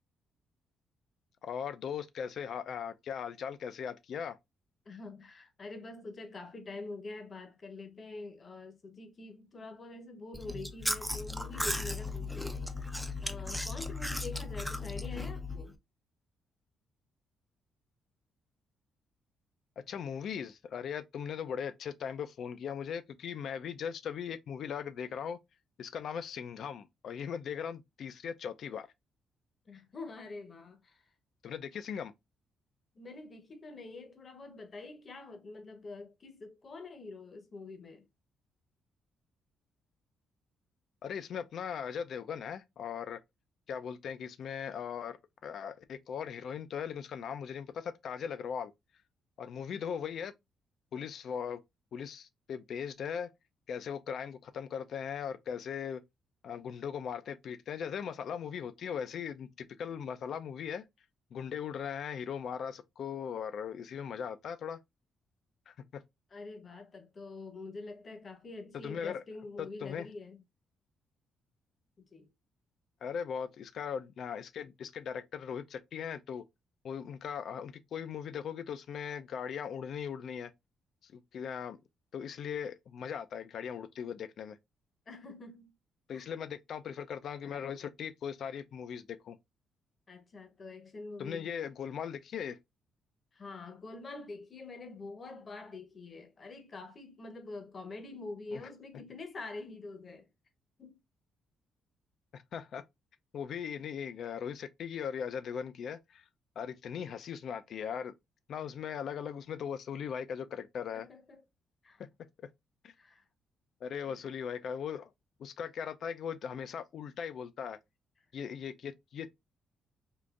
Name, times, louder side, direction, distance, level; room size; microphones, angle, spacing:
voice 1, 1.4-4.4 19.9-25.4 25.8-28.9 31.4-32.1 41.0-43.2 43.7-45.2 45.4-48.7 49.4-50.3 50.9-51.6 51.9-53.3 53.7-56.0 56.4-60.8 61.3-64.8 65.7-66.0 68.7-69.2 69.6-70.1 73.0-76.4 76.8-80.5 81.0-81.8 82.1-84.6 86.1-89.4 91.2-92.6 98.5-98.6 102.3-102.8 103.3-106.2 106.6-108.1 108.5-111.1 112.8-112.9 113.8-115.1 115.4-117.8 118.3-119.3, left 7 dB, 65° left, 0.4 m, -39 dB
voice 2, 4.9-15.8 29.7-31.1 32.9-38.1 66.3-70.4 72.0-72.3 85.1-85.7 86.1-86.3 90.1-91.6 93.3-100.3 100.8-101.0 110.9-111.4 111.8-112.1 112.9-113.2 114.0-114.2, left 3 dB, 40° left, 0.8 m, -46 dB
Chewing mastication, 10.3-15.7, left 2 dB, 5° right, 0.4 m, -36 dB
3.6 x 2.6 x 2.3 m
cardioid pair, 90°, 0 cm